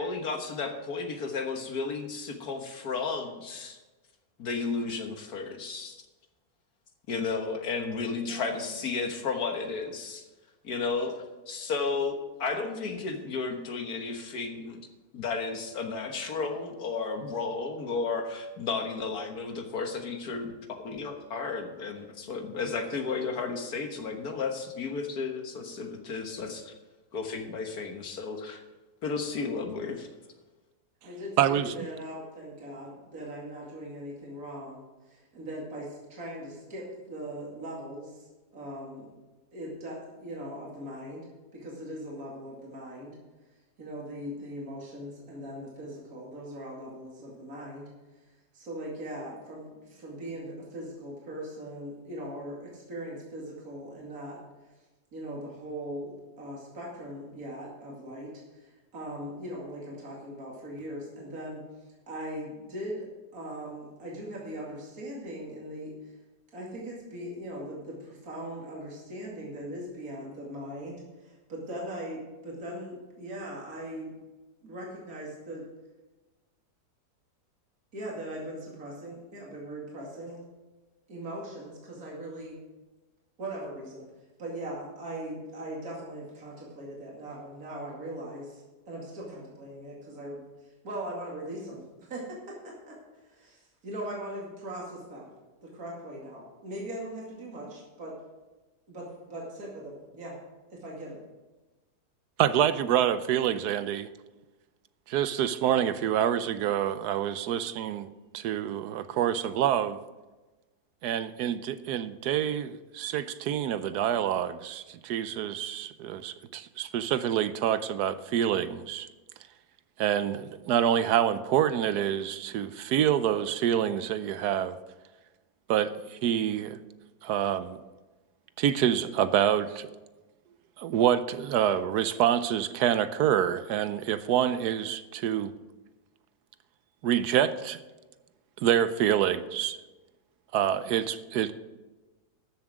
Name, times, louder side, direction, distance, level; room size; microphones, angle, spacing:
voice 1, 0.0-3.8 4.4-6.0 7.1-10.2 10.6-11.1 11.5-14.8 15.1-26.7 27.1-28.6 29.0-30.1, left 4 dB, 65° left, 1.8 m, -33 dB
voice 2, 8.2-8.6 31.0-34.8 35.1-38.1 38.5-39.1 39.5-41.3 41.5-43.2 43.8-47.9 48.5-54.4 55.1-61.6 62.1-63.1 63.3-65.9 66.5-74.1 74.6-75.6 77.9-80.4 81.1-82.6 83.4-84.1 84.4-90.4 90.8-93.0 93.2-95.3 95.6-98.1 98.9-100.4 100.7-101.2, right 1 dB, 60° right, 2.8 m, -40 dB
voice 3, 31.4-31.7 102.4-104.1 105.1-108.1 108.3-110.0 111.0-119.1 120.0-124.8 125.7-125.9 126.2-126.8 127.2-127.8 128.6-129.9 130.8-135.5 137.0-137.8 138.6-139.8 140.5-141.5, right 10 dB, 75° right, 1.2 m, -27 dB
13.5 x 7.3 x 5.0 m
omnidirectional pair, 1.8 m